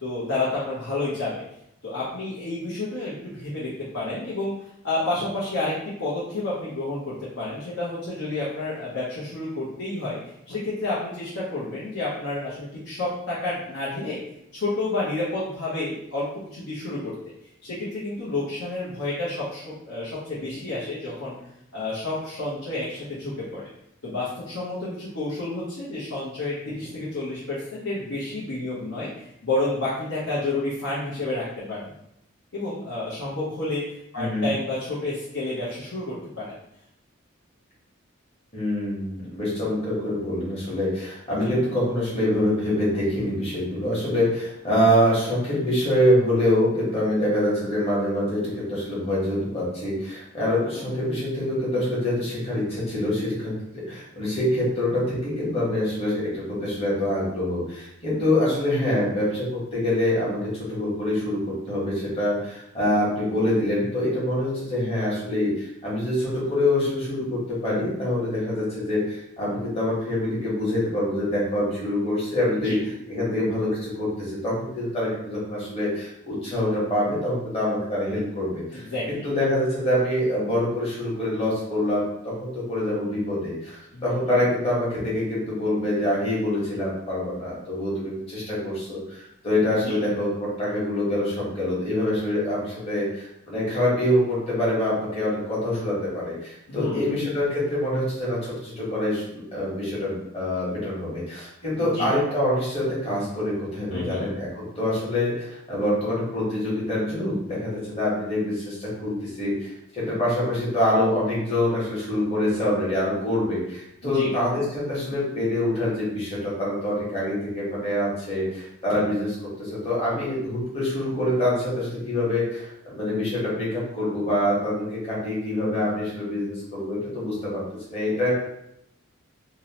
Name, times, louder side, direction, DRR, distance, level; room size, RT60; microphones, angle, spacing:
voice 1, 0.0-1.4 1.8-4.5 4.8-10.2 10.5-14.2 14.5-17.1 17.6-21.4 21.7-23.7 24.0-31.9 32.5-33.8 34.1-36.5 41.4-41.5 50.6-50.9 72.6-72.8 78.7-79.2 83.9-84.4 89.7-90.0 96.7-97.2 101.8-102.1 103.9-104.3 114.0-114.3, left 2 dB, 75° left, -8 dB, 0.7 m, -30 dB
voice 2, 38.5-72.8 73.1-127.6 127.9-128.3, left 1 dB, 30° left, -7 dB, 1.0 m, -25 dB
2.8 x 2.0 x 2.8 m, 0.78 s
head